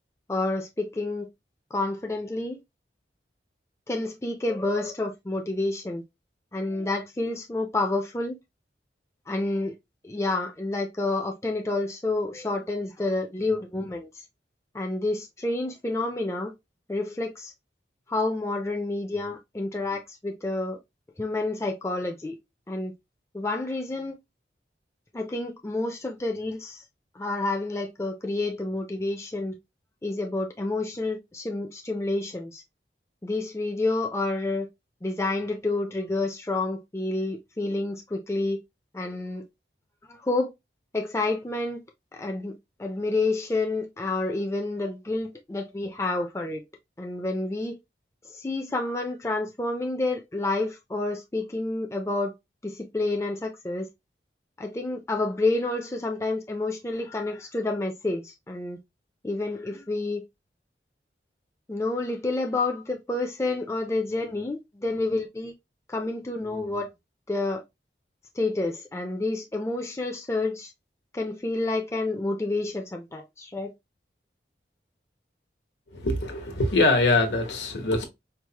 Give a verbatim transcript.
or speaking confidently can speak a burst of motivation, and that feels more powerful. And yeah, like uh, often it also shortens the lived moments. And this strange phenomena reflects how modern media interacts with the human psychology. And one reason I think most of the reels are having like uh, create the motivation is about emotional sim- stimulations. These video are designed to trigger strong feel feelings quickly, and hope, excitement, ad- admiration, or even the guilt that we have for it. And when we see someone transforming their life or speaking about discipline and success, I think our brain also sometimes emotionally connects to the message. And even if we know little about the person or the journey, then we will be coming to know what the status, and this emotional surge can feel like an motivation sometimes, right? Yeah, yeah, that's that's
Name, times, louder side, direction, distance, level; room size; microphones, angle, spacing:
voice 1, 0.3-1.3 1.7-2.6 3.9-6.0 6.5-8.4 9.3-9.7 10.0-14.2 14.7-16.5 16.9-17.5 18.1-20.8 21.2-22.4 22.7-22.9 23.3-24.1 25.1-26.8 27.1-29.6 30.0-32.6 33.2-34.7 35.0-38.6 38.9-39.4 40.1-40.5 40.9-41.8 42.1-46.6 47.0-47.8 48.2-52.3 52.6-53.9 54.6-58.8 59.2-60.2 61.7-65.5 65.9-66.9 67.3-67.6 68.4-70.7 71.1-73.7, left 2 dB, 15° left, 0.4 m, -29 dB
voice 2, 75.9-78.0, left 2 dB, 80° left, 1.1 m, -23 dB
4.6 x 2.0 x 2.8 m
head